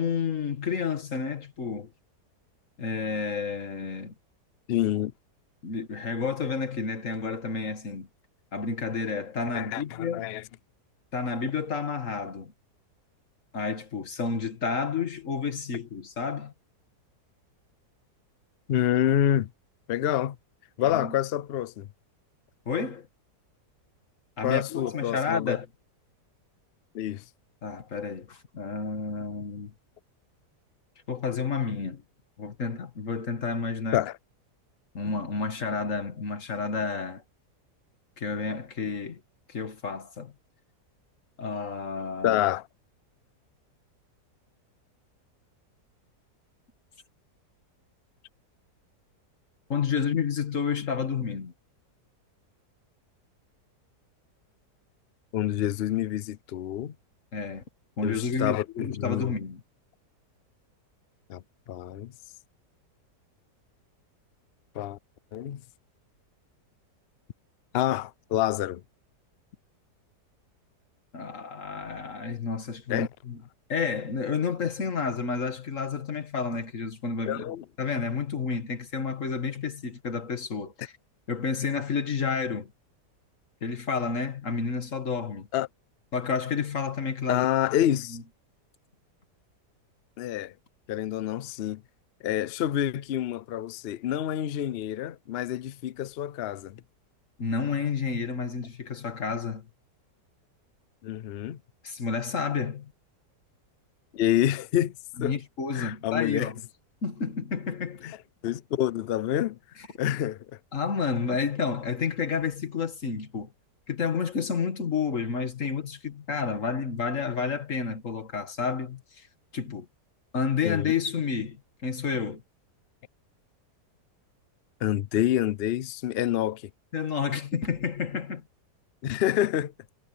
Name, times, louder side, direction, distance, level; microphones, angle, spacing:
voice 1, 0.0-1.9 2.8-4.1 5.6-8.1 8.5-10.3 11.1-12.5 13.5-16.5 20.8-21.1 22.7-23.1 24.4-25.7 27.6-29.7 31.1-32.0 32.4-34.0 34.9-37.2 38.2-39.2 39.5-40.3 41.4-42.4 49.7-51.5 57.3-57.6 58.0-59.6 71.1-73.4 73.7-80.9 81.3-82.7 83.6-85.5 86.1-87.5 88.1-88.2 97.4-99.7 101.8-102.9 105.2-106.6 107.0-108.0 110.7-113.5 113.9-119.3 119.5-119.9 120.3-121.6 121.8-122.4 126.9-128.4, left 5 dB, 50° left, 2.3 m, -30 dB
voice 2, 4.7-5.1 9.5-10.4 18.7-19.5 19.9-20.4 20.8-21.9 24.4-25.6 26.9-27.2 33.9-34.1 42.2-42.7 55.3-56.9 58.0-59.3 61.3-61.4 61.7-62.1 64.7-65.0 65.3-65.6 67.7-68.8 72.9-73.1 77.3-77.6 85.5-85.7 87.3-88.2 90.2-90.5 90.9-91.8 92.2-96.8 101.0-101.6 104.1-104.9 105.2-105.4 105.7-106.5 108.0-108.2 108.4-109.6 110.0-110.4 120.6-120.9 124.8-126.7 129.0-129.7, left 12 dB, 80° left, 0.5 m, -27 dB
omnidirectional pair, 1.8 m